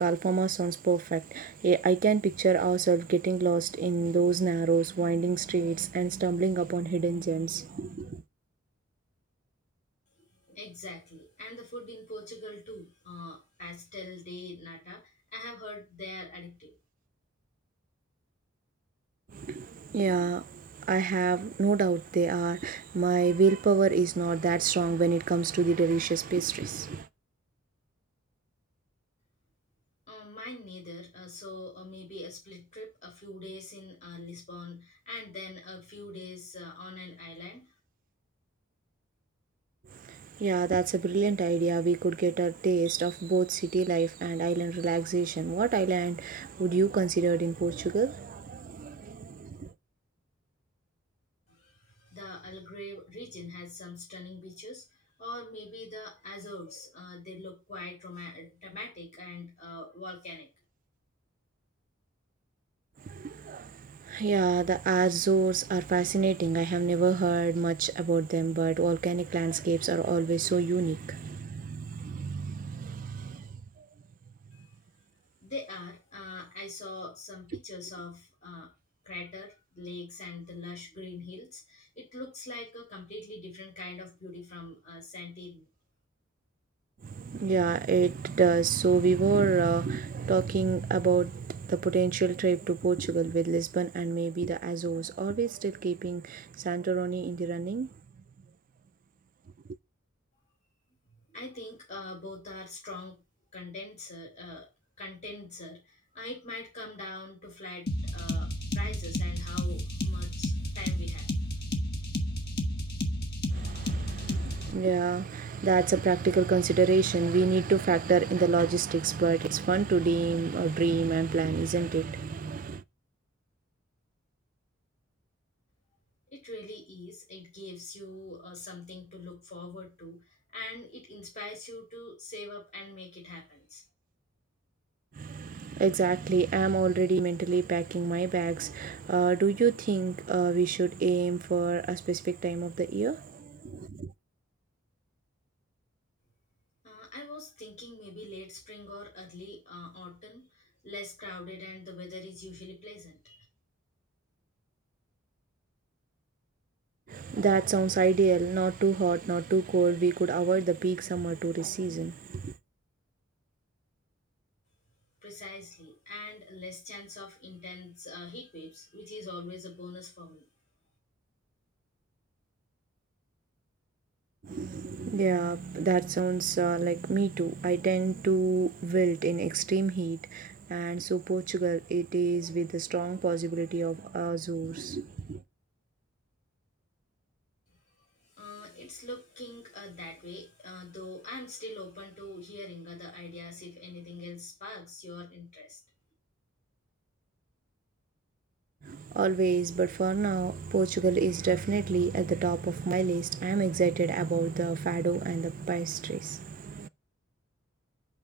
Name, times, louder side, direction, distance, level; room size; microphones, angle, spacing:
voice 1, 0.0-8.2 19.3-27.1 39.9-49.7 63.0-73.9 87.0-97.9 113.5-122.8 135.2-144.1 157.1-162.5 174.4-185.4 198.8-206.9, right 5 dB, 45° right, 0.4 m, -27 dB
voice 2, 10.5-16.7 30.1-37.7 51.5-54.8 55.2-60.5 74.5-74.7 75.4-78.7 79.0-85.7 101.3-103.2 103.5-104.7 105.0-111.3 126.3-133.8 146.8-153.5 165.2-170.5 188.2-195.8, left 2 dB, 35° left, 3.9 m, -43 dB
sound 1, 107.9-114.7, equal, 55° left, 1.5 m, -32 dB
5.6 x 5.4 x 6.1 m
head